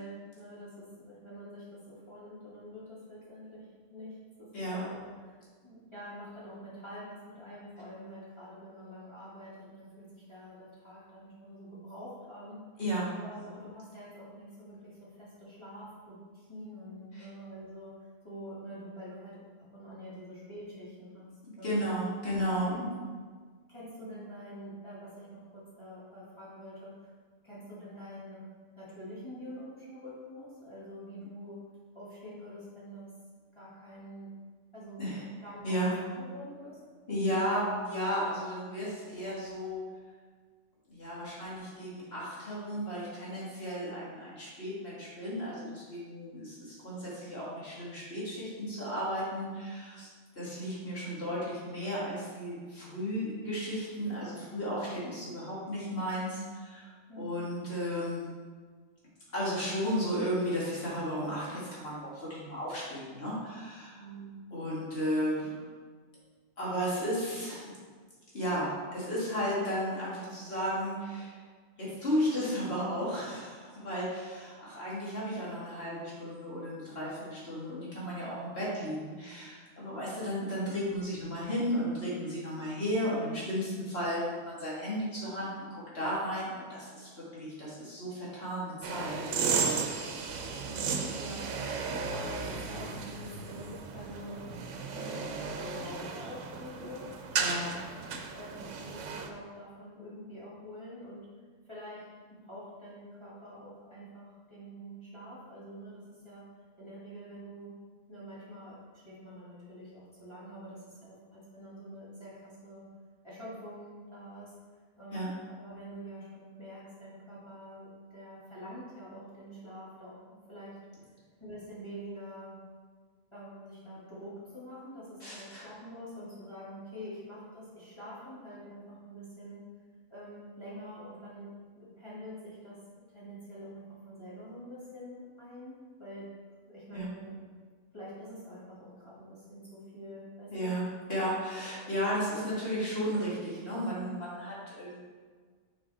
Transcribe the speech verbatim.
Ne, das ist wenn man sich das so vornimmt und dann wird das letztendlich nichts. Das ist Ja. dann ja, macht dann auch mental was mit einem, vor allem halt grade, wenn man lang arbeitet und dann fühlt sich der der Tag dann schon so gebraucht an. Ja. Ähm, und du hast ja jetzt auch nicht so wirklich so feste Schlafroutinen, ne? Also, so, ne, du weil du halt ab und an ja diese Spätschichten hast, ne? Genau, genau. Ähm, kennst du denn deinen äh, was ich noch kurz da, äh, fragen wollte, kennst du denn deinen natürlichen biologischen Rhythmus? Also, wie du aufstehen würdest, wenn das gar kein also, gar nicht Ja. passend geworden ist? Ja, ja, also, dann wäre es eher so ja, wahrscheinlich gegen acht herum, weil ich tendenziell ein ein Spätmensch bin. Also, deswegen ist es grundsätzlich auch nicht schlimm, Spätschichten zu arbeiten. Das liegt mir schon deutlich mehr als die Frühgeschichten. Also, früh aufstehen ist überhaupt nicht meins. Mhm. Und, ähm, also, schon so irgendwie, dass ich sage: „Aber um acht, jetzt kann man auch wirklich mal aufstehen“, ne? Mhm. Und, äh aber es ist ja, es ist halt dann einfach zu sagen: „Jetzt tue ich das aber auch“, weil ach, eigentlich habe ich ja noch 'ne halbe Stunde oder 'ne dreiviertel Stunde und die kann man ja auch im Bett liegen. Aber weißt du, dann dann dreht man sich noch mal hin und dann dreht man sich noch mal her und im schlimmsten Fall nimmt man sein Handy zur Hand und guckt da rein und das ist wirklich das ist so vertane Zeit. Ja, ja, das ist auch echt so. Also, ich arbeite auch viel Ja. und wollte mich sozusagen davon irgendwie erholen und vielleicht braucht dein Körper auch einfach den Schlaf. Also, ne, das ist ja in der Regel, wenn du ne, manchmal schläft man dann natürlich auch zu lang, aber das ist ja oftmals, wenn dann so 'ne sehr krasse Erschöpfung da ist. Ja. Ähm, aber wenn du ja schon merkst, dein Körper, der verlangt ja auch den Schlaf, da auch vielleicht 'n bisschen weniger ähm, sich da Druck zu machen, dass es direkt klappen muss und zu sagen: „Okay, ich mache das ich schlafe dann halt einfach 'n bisschen, ähm, länger und dann pendelt sich das tendenziell auch einfach von selber so 'n bisschen ein.“ Weil ich Ja. meine, vielleicht ist es einfach auch grad 'n bisschen zu viel, weiß ich Ja, nicht. ja. Ja, das ist natürlich schon richtig, ne? Man man hat, ähm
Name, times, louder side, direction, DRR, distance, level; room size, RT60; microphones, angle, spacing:
voice 1, 0.0-12.6 13.2-17.9 18.2-19.4 19.7-21.3 21.6-21.8 22.6-22.8 23.7-27.1 27.4-28.5 28.8-31.6 31.9-33.1 33.6-34.3 34.7-35.0 35.4-36.8 57.1-57.4 63.9-64.5 90.7-94.4 94.8-97.6 98.3-101.2 101.7-106.4 106.8-107.7 108.1-112.8 113.2-114.5 115.0-115.3 115.6-120.8 121.4-122.6 123.3-129.6 130.1-131.5 131.8-136.2 136.7-137.3 137.9-140.8, equal, 25° left, -9 dB, 2.0 m, -46 dB
voice 2, 12.8-13.1 17.2-17.3 21.6-22.9 35.0-35.2 35.6-35.9 37.1-39.8 40.9-50.1 50.3-56.9 57.2-58.3 59.3-64.0 64.5-65.5 66.6-67.6 68.3-71.4 71.8-90.1 97.4-97.7 115.1-115.3 125.2-125.7 136.9-137.1 140.5-145.0, equal, 55° left, -8 dB, 2.5 m, -34 dB
sound 1, 88.8-99.3, right 5 dB, 85° right, 1.0 m, -35 dB
6.4 x 4.8 x 4.2 m, 1.5 s
omnidirectional pair, 1.2 m